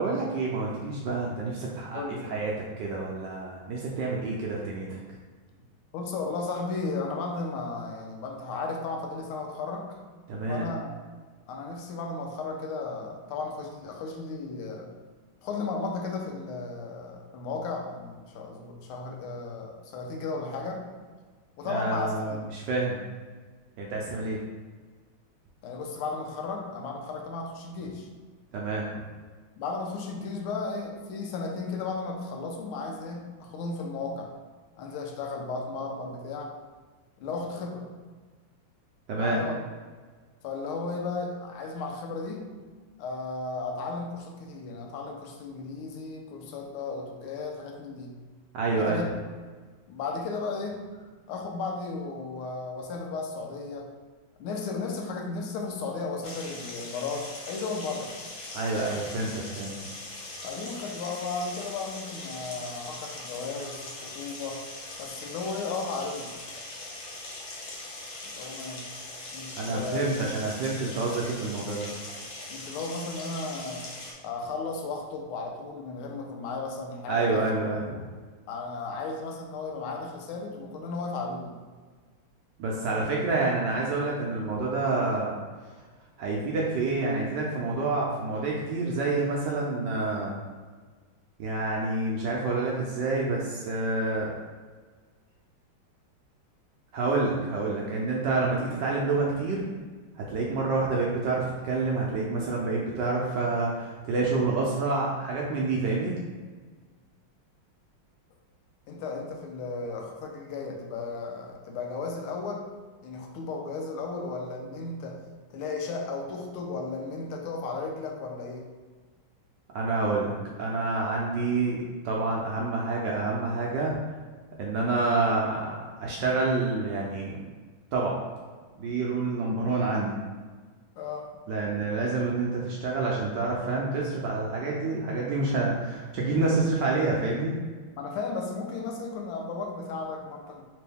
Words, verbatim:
بقول لك ايه، ما قلتليش بقى انت نفسك تحقق ايه في حياتك كده، ولا نفسك تعمل ايه كده في دنيتك؟ بص والله يا صاحبي، انا بعد ما يعني ما انت عارف طبعا فاضل لي سنه واتخرج. تمام. فانا انا نفسي بعد ما اتخرج كده طبعا اخش اخش لي خد لي مرمطه كده في ال- في المواقع شهر شهر- آه، سنتين كده ولا حاجه. وطبعا مع آه السنين. مش فاهم، يعني انت عايز تعمل ايه؟ يعني بص، بعد ما اتخرج بعد ما اتخرج طبعا هتخش الجيش. تمام. بعد ما تخش الجيش بقى ايه، في سنتين كده بعد ما تخلصوا، ما عايز ايه اخدهم في المواقع، انزل اشتغل بقى اتمرن بتاع اللي هو اخد خبره معايا تمام. بقى. فاللي هو ايه بقى، عايز مع الخبرة دي آه، اتعلم كورسات كتير، يعني اتعلم كورسات انجليزي، كورسات بقى اوتوكاد، حاجات من دي. ايوه بعد ايوه. كده بعد كده بقى ايه، اخد بعضي و- واسافر بقى السعودية. نفسي نفسي في حاجات، نفسي اسافر السعودية واسافر الامارات، اي دول بره. ايوه ايوه فهمتك فهمت. بعدين ممكن بقى بعد كده بقى ممكن آه، افكر في الجواز، خطوبة، بس اللي هو ايه اقف عليهم، اللي هو ما- مش انا فهمتك انا فهمت انت قصدك ايه في الموضوع ده. مش اللي هو مثلا ان انا اخلص واخطب على طول من غير ما يكون معايا مثلا حاجه ايوه جاهزه. ايوه ايوه. انا عايز مثلا ان هو يبقى معايا دخل ثابت وكلنا واقف عليه. بس على فكره يعني انا عايز اقول لك ان الموضوع ده هيفيدك في ايه، يعني هيفيدك في موضوع في مواضيع كتير زي مثلا آه، يعني مش عارف اقول لك ازاي، بس آه، هقول لك هقول لك ان انت لما تيجي تتعلم لغه كتير هتلاقيك مره واحده بقيت بتعرف تتكلم، هتلاقيك مثلا بقيت بتعرف آه، تلاقي شغل اسرع، حاجات من دي فاهمني. انت انت في ال- خطتك الجايه تبقى تبقى جواز الاول، يعني خطوبه وجواز الاول، ولا ان انت تلاقي شقه وتخطب، ولا ان انت تقف على رجلك، ولا ايه؟ انا هقول لك انا عندي طبعا اهم حاجه اهم حاجه ان انا اشتغل يعني، طبعا دي رول نمبر وان عندي، اه. لان لازم ان انت تشتغل عشان تعرف فاهم تصرف على الحاجات دي الحاجات دي مش ه... مش هتجيب ناس تصرف عليها فاهمني. ما انا فاهم، بس ممكن مثلا يكون باباك مساعدك، مامتك.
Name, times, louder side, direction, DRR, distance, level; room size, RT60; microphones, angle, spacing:
voice 1, 0.0-5.0 10.3-10.7 21.6-23.0 23.8-24.4 28.5-28.8 39.1-39.4 48.5-49.1 58.5-59.7 69.6-71.9 77.1-78.0 82.6-85.4 86.2-90.4 91.4-94.3 96.9-99.7 100.1-106.2 119.7-124.0 124.6-127.5 127.9-128.1 128.8-130.1 131.5-137.5, right 3 dB, 75° right, -3 dB, 1.0 m, -28 dB
voice 2, 5.9-10.0 10.5-10.9 11.5-14.9 15.4-20.8 21.6-22.4 25.6-28.1 29.6-34.3 34.8-36.5 37.2-37.9 39.1-39.6 40.4-42.4 43.0-48.1 48.7-49.1 49.9-50.8 51.3-53.9 54.4-58.1 58.9-59.0 60.4-64.6 65.0-66.3 68.2-68.8 69.3-70.1 72.5-73.8 74.2-77.5 78.5-81.5 82.9-83.1 108.9-112.7 113.0-115.2 115.5-118.7 131.0-131.3 138.0-140.6, left 3 dB, 85° left, 2 dB, 1.5 m, -35 dB
sound 1, 56.2-74.1, left 2 dB, 70° left, 0.7 m, -41 dB
3.5 x 3.0 x 3.4 m, 1.5 s
omnidirectional pair, 2.3 m